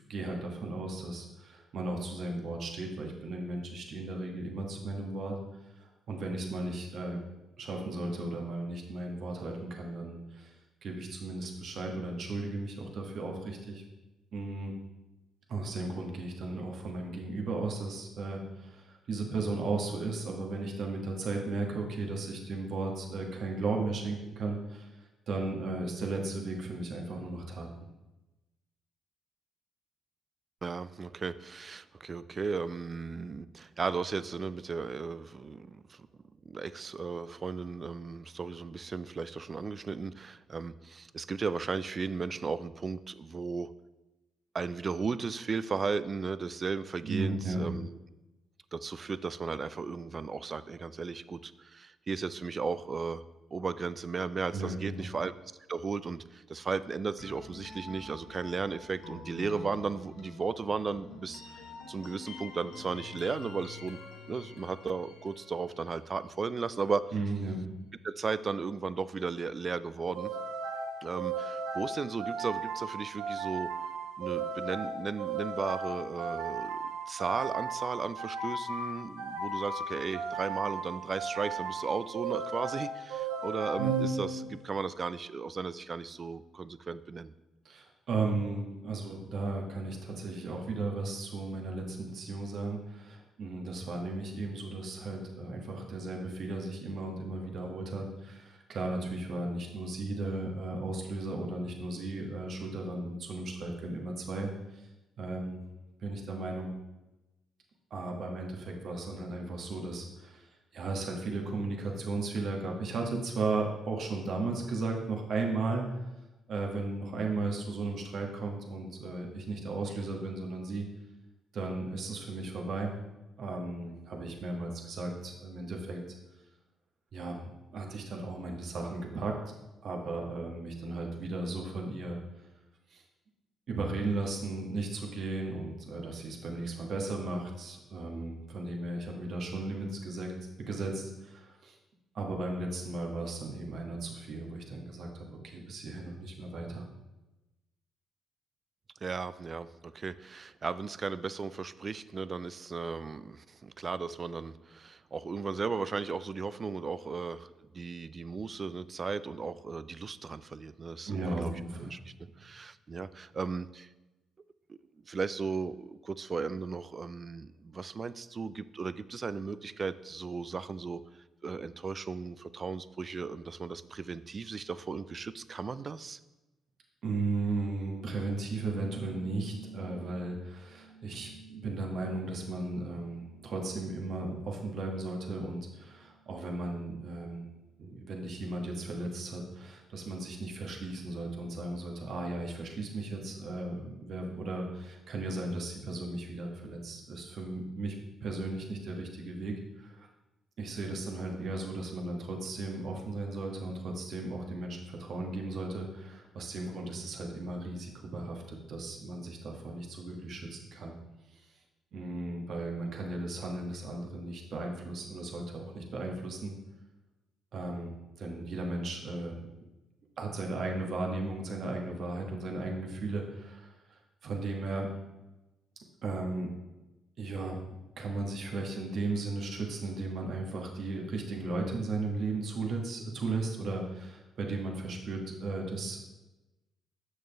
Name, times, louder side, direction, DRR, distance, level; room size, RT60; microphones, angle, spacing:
voice 1, 0.1-5.3 5.8-7.2 7.6-10.5 10.8-13.8 14.3-14.7 15.5-24.9 25.3-27.7 47.0-47.6 54.5-54.9 67.1-67.6 87.6-104.9 105.2-105.6 106.0-106.7 107.9-115.9 116.5-120.9 121.5-122.9 123.4-126.0 127.1-127.4 127.7-129.5 129.8-132.2 132.9-133.0 133.7-140.3 140.6-141.8 142.1-146.8 161.1-161.9 177.0-187.5 187.8-200.1 200.6-211.0 211.9-216.5 217.5-217.9 218.2-219.5 220.2-223.7 224.2-224.9 226.0-226.5 227.2-227.6 228.0-236.0, right 2 dB, 60° right, 1 dB, 1.3 m, -36 dB
voice 2, 30.6-36.1 36.5-43.7 44.5-47.9 48.7-53.2 53.5-55.3 55.7-61.6 61.9-64.0 64.3-67.0 68.0-70.3 71.0-73.7 74.2-87.3 149.0-162.0 162.4-163.9 164.7-164.8 165.1-171.0 171.4-176.2, right 5 dB, 45° right, 15 dB, 0.3 m, -36 dB
sound 1, 57.2-66.9, left 4 dB, 70° left, 1.1 m, -48 dB
sound 2, 70.1-84.7, right 4 dB, 85° right, 1.0 m, -35 dB
sound 3, 178.6-184.6 185.1-186.4, right 6 dB, 50° left, 1.4 m, -53 dB
6.7 x 6.4 x 3.4 m, 1.0 s
hypercardioid pair, 50°, 0 cm